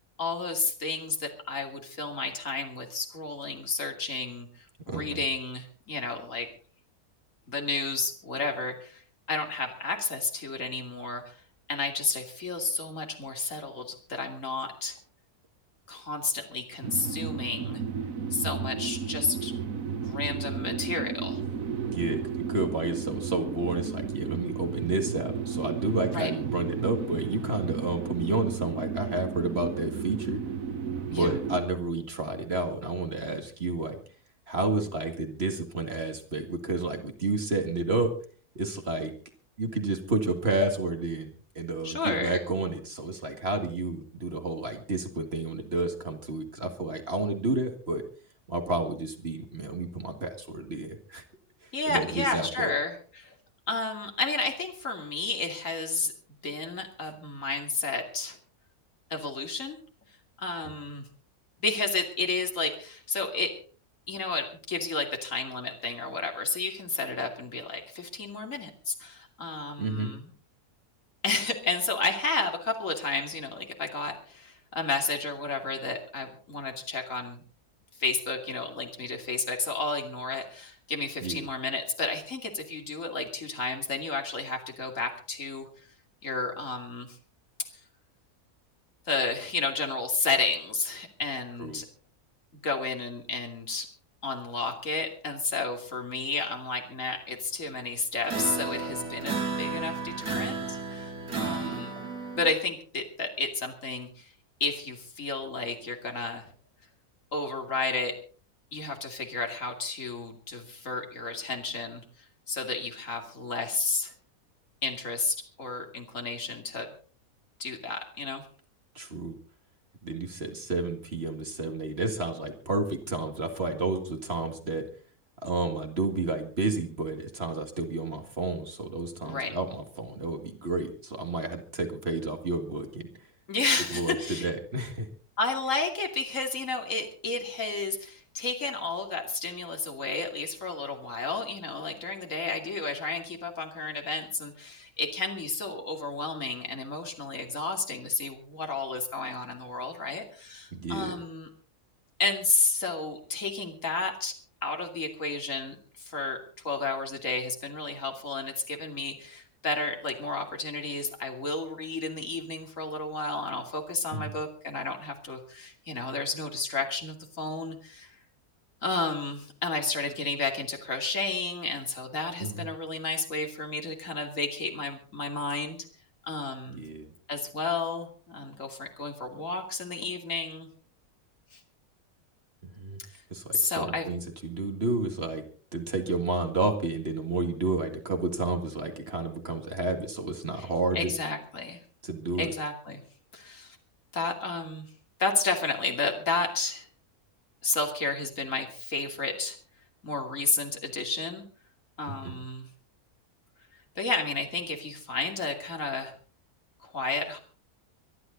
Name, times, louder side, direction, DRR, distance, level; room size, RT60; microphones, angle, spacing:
voice 1, 0.2-6.5 7.5-9.0 9.3-11.3 11.7-15.0 15.9-17.8 18.3-19.5 20.0-21.4 26.1-26.3 31.1-31.3 41.8-42.4 51.7-53.3 53.7-56.1 56.4-58.4 59.1-59.8 60.4-61.1 61.6-63.5 64.1-70.3 71.2-77.4 78.0-85.7 86.2-87.2 89.1-91.8 92.6-93.9 94.2-101.9 102.3-104.3 104.6-106.5 107.3-108.1 108.7-112.0 112.5-114.1 114.8-116.9 117.6-118.4 129.2-129.5 133.5-134.5 135.4-151.5 152.2-154.3 154.6-168.2 168.8-175.9 176.3-176.8 177.3-180.7 181.5-181.6 183.0-183.2 183.5-184.1 190.6-190.7 190.9-191.8 192.4-193.0 193.3-193.8 194.1-194.9 195.2-196.9 197.6-199.6 200.0-201.4 202.0-202.7 204.0-206.1 206.8-207.4, left 3 dB, 55° left, 3 dB, 3.0 m, -31 dB
voice 2, 4.9-5.2 18.4-18.7 21.9-30.4 31.1-34.0 34.5-38.1 38.6-39.1 39.6-48.0 48.5-51.2 51.6-52.7 69.8-70.1 81.2-81.5 91.6-91.8 101.4-101.9 119.0-119.4 120.0-124.8 125.4-133.0 133.9-135.1 150.7-151.2 164.1-164.3 172.4-172.6 176.7-177.1 182.6-183.0 183.3-185.4 185.7-191.1 192.0-192.5 202.1-202.4, right 2 dB, 40° right, 5 dB, 2.3 m, -31 dB
sound 1, 16.8-31.6, right 6 dB, 65° right, 1.6 m, -33 dB
sound 2, 98.2-102.5, right 4 dB, 80° right, 4.5 m, -33 dB
24.5 x 11.5 x 4.0 m, 0.41 s
omnidirectional pair, 1.6 m